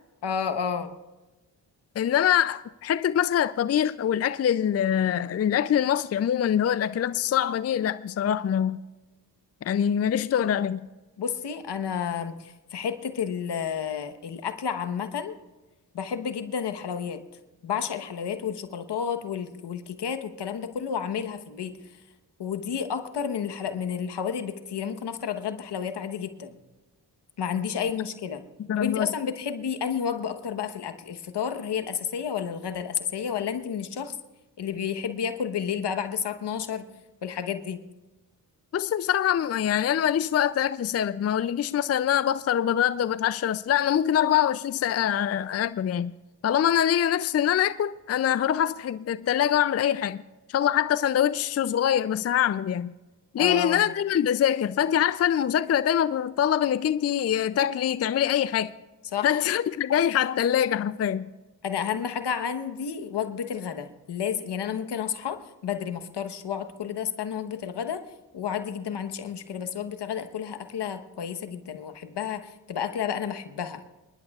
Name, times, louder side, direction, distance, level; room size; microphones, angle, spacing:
voice 1, 0.2-0.9 11.2-15.4 15.9-17.2 17.6-21.7 22.4-26.6 27.4-28.4 28.8-34.1 34.6-36.8 37.2-37.8 53.4-53.9 59.1-59.4 61.6-68.0 68.3-73.8, left 7 dB, 75° left, 1.2 m, -31 dB
voice 2, 2.0-8.8 9.6-10.9 28.7-29.1 38.7-46.1 46.4-50.2 50.5-52.9 53.3-58.7 59.2-61.3, left 10 dB, 40° left, 0.4 m, -24 dB
28.5 x 11.0 x 2.4 m
cardioid pair, 50°, 42 cm